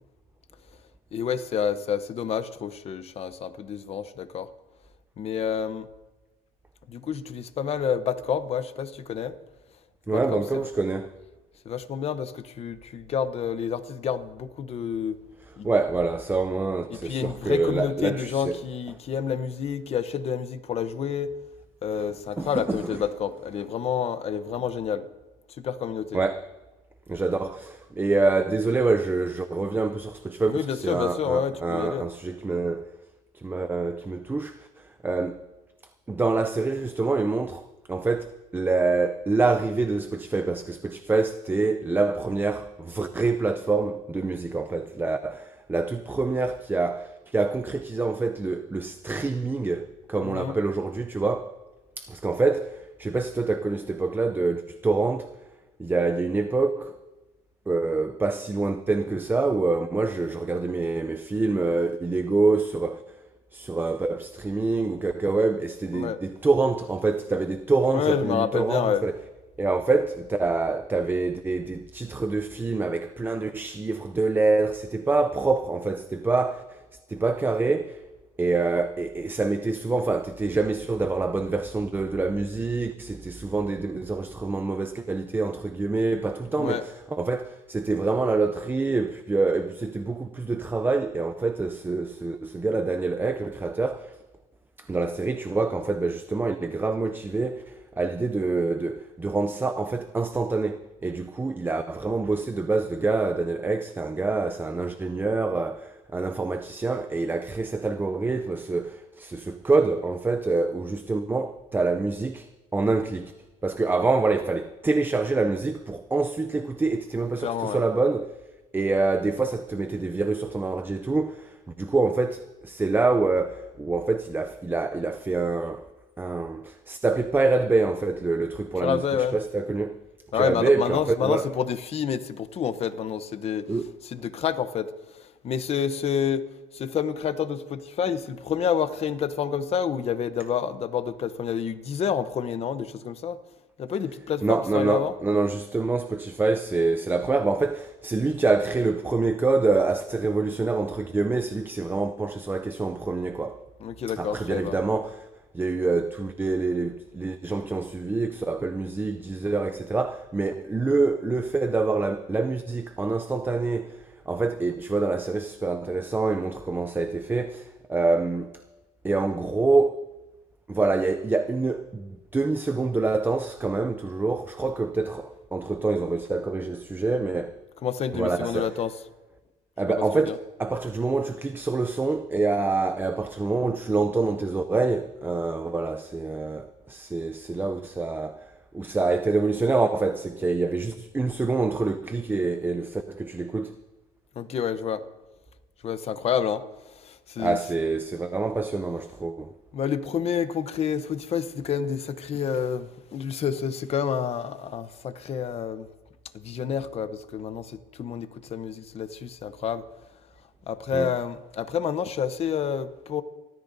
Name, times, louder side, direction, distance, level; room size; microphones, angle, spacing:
voice 1, 1.1-4.5 5.2-5.9 6.9-9.4 10.1-10.7 11.6-15.2 15.6-15.7 16.9-21.3 21.8-25.1 25.6-26.2 30.5-32.1 50.2-50.6 65.9-66.2 67.9-69.1 86.6-86.9 117.4-117.9 128.7-129.4 130.3-136.4 136.7-143.4 143.8-145.2 153.8-154.8 177.8-179.0 179.9-180.4 194.4-195.0 195.8-196.6 196.9-197.8 199.7-205.9 206.3-209.8 210.7-213.2, left 7 dB, 45° left, 0.9 m, -29 dB
voice 2, 10.1-11.2 15.6-18.6 22.4-23.0 26.1-26.5 27.1-32.9 33.3-35.4 36.1-51.6 52.0-55.3 55.8-56.9 57.7-63.2 63.5-69.1 69.6-76.8 77.1-78.0 78.4-94.2 94.8-113.3 113.6-118.3 118.7-125.9 126.2-130.0 130.3-131.5 133.7-134.0 144.4-153.6 154.2-155.3 155.5-168.5 169.0-170.0 170.7-177.6 178.1-178.7 179.8-188.5 188.7-193.7 197.4-199.5 210.9-211.1, right 3 dB, 15° right, 0.5 m, -26 dB
29.0 x 13.5 x 2.7 m
cardioid pair, 125°, 15 cm